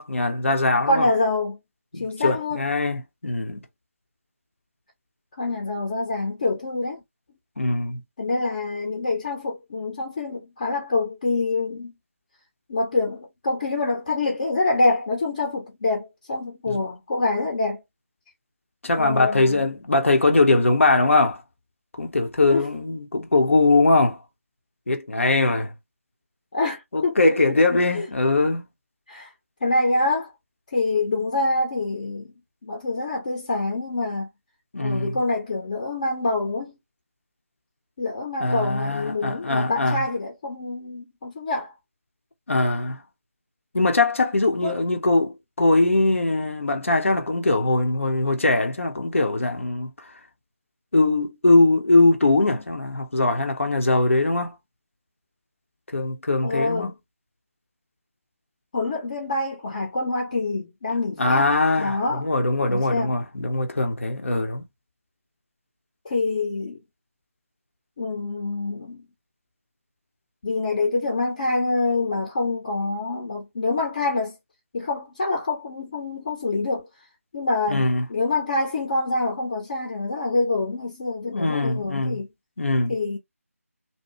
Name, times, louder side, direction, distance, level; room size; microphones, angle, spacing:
voice 1, 0.0-1.1 1.9-3.6 7.6-8.0 16.7-16.8 18.8-21.4 22.0-24.2 24.9-25.7 26.9-28.6 34.7-35.2 38.4-40.0 42.5-43.0 43.7-49.9 50.9-54.5 55.9-56.9 61.2-64.7 77.7-78.0 81.3-82.2 82.6-82.9, left 2 dB, 60° left, 0.9 m, -21 dB
voice 2, 0.9-1.6 1.9-2.7 5.4-7.0 8.2-11.9 12.7-17.8 19.0-19.7 22.5-22.7 26.5-28.1 29.1-29.3 29.6-30.3 30.7-32.3 32.6-34.3 34.8-36.8 38.0-41.7 44.6-44.8 56.4-56.9 58.7-61.5 61.8-62.3 62.7-63.2 66.0-66.8 68.0-69.0 70.4-74.4 74.7-76.9 77.3-82.3 82.9-83.2, left 2 dB, 30° left, 0.8 m, -26 dB
2.8 x 2.3 x 3.0 m
figure-of-eight pair, 160°, 8 cm